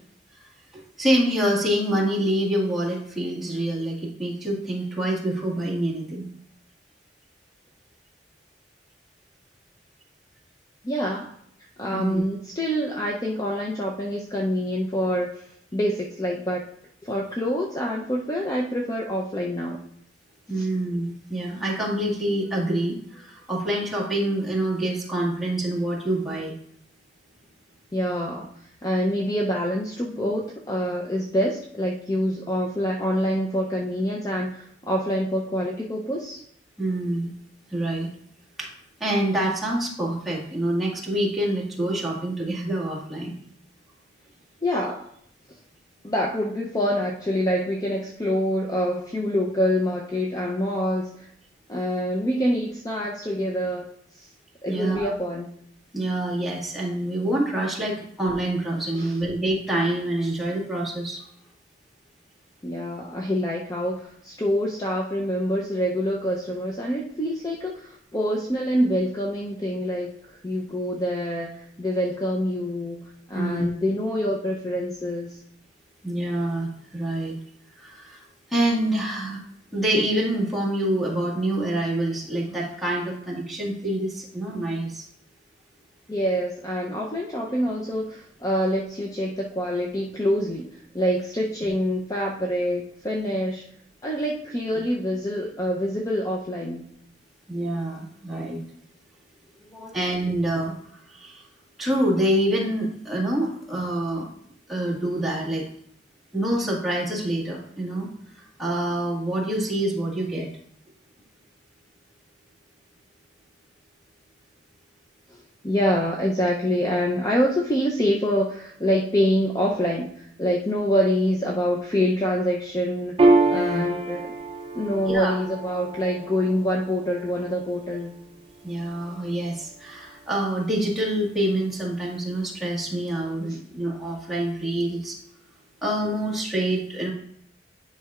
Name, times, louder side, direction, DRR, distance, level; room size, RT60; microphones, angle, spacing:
voice 1, 1.0-6.3 11.9-12.2 20.5-26.5 36.8-37.3 37.7-38.1 38.6-38.7 39.0-43.3 54.7-55.1 55.9-61.2 73.3-73.7 76.0-77.4 77.7-78.2 78.5-79.4 79.7-85.1 97.5-98.6 99.9-100.7 101.1-101.4 101.8-104.3 104.7-105.7 106.3-108.1 108.4-110.5 123.5-123.8 125.0-125.3 128.6-135.2 135.8-137.1, right 1 dB, ahead, -6 dB, 1.7 m, -26 dB
voice 2, 10.8-11.4 11.8-15.4 15.7-16.7 17.0-19.8 20.5-20.7 27.9-28.5 28.8-36.4 44.6-45.1 46.0-51.3 51.7-54.3 54.6-55.5 58.9-59.2 62.6-73.0 73.3-75.4 86.1-93.6 94.0-96.8 99.7-100.0 115.3-124.3 124.7-128.2, equal, 20° left, -2 dB, 0.6 m, -26 dB
Piano, 123.2-130.1, right 2 dB, 30° right, 0.6 m, -27 dB
10.0 x 5.5 x 2.4 m, 0.69 s
head